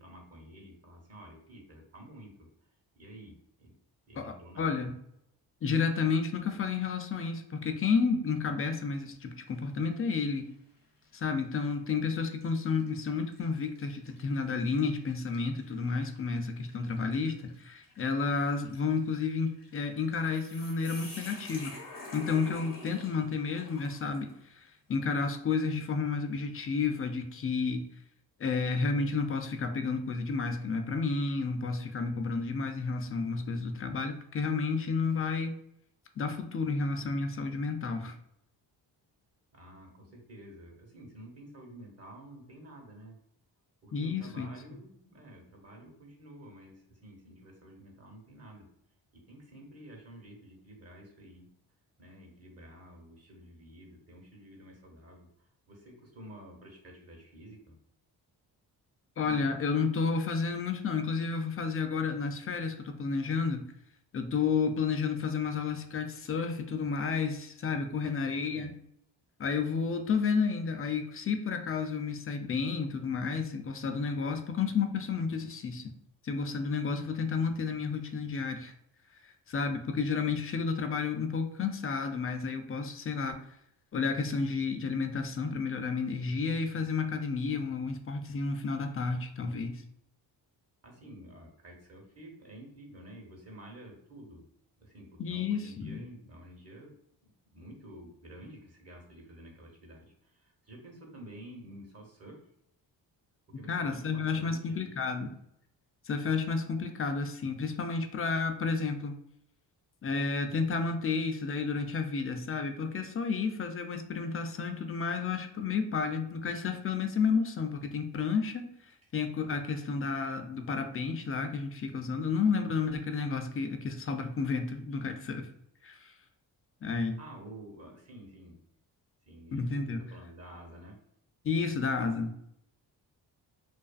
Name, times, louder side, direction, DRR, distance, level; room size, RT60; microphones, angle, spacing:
voice 1, 0.0-2.5 2.9-3.7 4.1-4.9 39.5-43.2 43.8-48.7 49.1-51.5 52.0-57.8 68.0-68.7 88.4-88.5 90.8-94.4 94.8-96.9 97.2-102.4 103.5-105.0 127.2-128.6 129.3-131.0, right 1 dB, 35° right, 0 dB, 1.0 m, -50 dB
voice 2, 4.2-4.9 5.6-10.4 11.1-21.7 22.1-27.9 28.4-35.5 36.2-38.1 43.9-44.5 59.2-63.6 64.1-68.7 69.4-75.9 76.2-78.7 79.2-83.4 83.9-89.8 95.2-96.0 103.7-105.3 106.0-109.2 110.0-118.7 119.1-125.5 125.8-126.1 126.8-127.2 129.5-130.0 131.4-132.4, left 5 dB, 30° left, 6 dB, 0.4 m, -31 dB
sound 1, 9.5-10.0 10.5-10.6 11.6-11.8 12.4-24.4, left 2 dB, 65° left, 1.0 m, -50 dB
2.5 x 2.3 x 2.3 m, 0.74 s
supercardioid pair, 55°, 45 cm